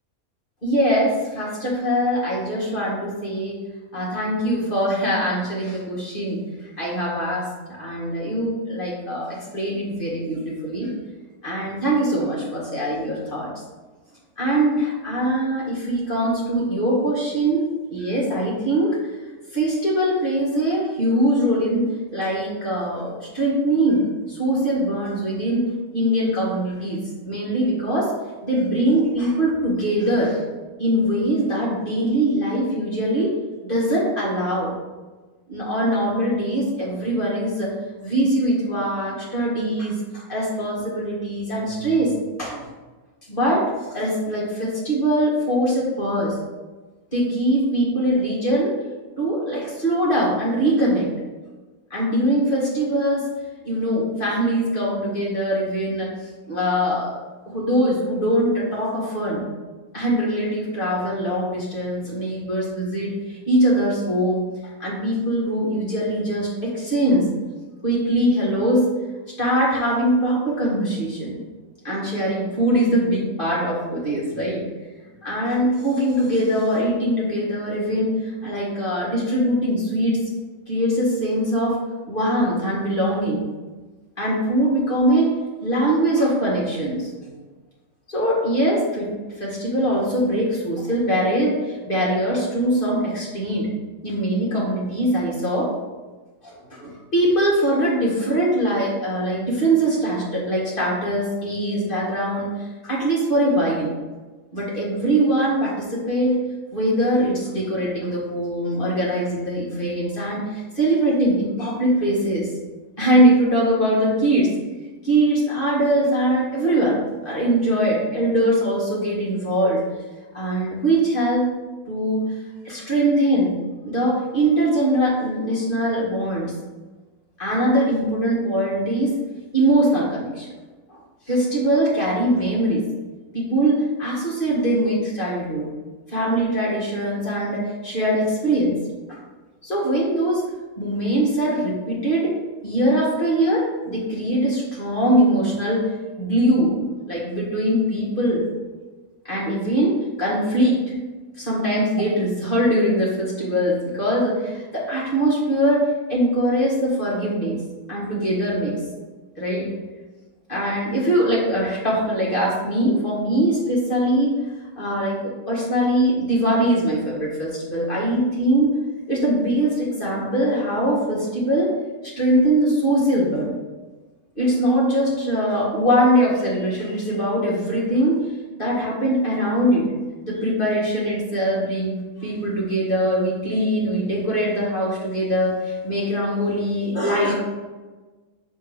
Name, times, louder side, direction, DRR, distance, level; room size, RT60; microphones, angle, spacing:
voice 1, 0.6-3.6 3.9-10.9 11.4-13.5 14.4-17.6 17.9-19.0 19.5-21.8 22.1-24.0 24.3-28.1 28.4-30.4 30.8-33.3 33.7-34.7 35.5-37.7 38.0-42.1 42.4-42.6 43.3-46.4 47.1-48.7 49.2-51.1 51.9-53.3 53.6-56.1 56.5-57.1 57.5-59.4 59.9-64.4 64.8-67.2 67.8-68.9 69.4-71.3 71.8-74.6 75.2-80.2 80.7-81.8 82.1-83.4 84.2-85.3 85.6-87.3 88.1-93.7 94.0-95.7 96.4-103.9 104.5-106.3 106.7-112.5 113.0-114.5 115.0-119.8 120.3-121.5 121.9-122.2 122.6-123.5 123.8-126.5 127.4-129.1 129.5-130.5 130.9-131.0 131.3-132.8 133.3-135.7 136.1-138.8 139.1-139.2 139.6-140.4 140.8-142.3 142.6-145.9 146.2-146.8 147.0-148.4 149.3-150.9 151.4-157.6 157.9-158.8 159.4-159.7 160.5-164.3 164.8-168.7 169.1-171.7 172.2-173.6 174.4-178.2 178.5-179.8 180.2-187.3, right 1 dB, 35° left, -6 dB, 2.1 m, -22 dB
6.8 x 3.6 x 5.1 m, 1.2 s
omnidirectional pair, 1.5 m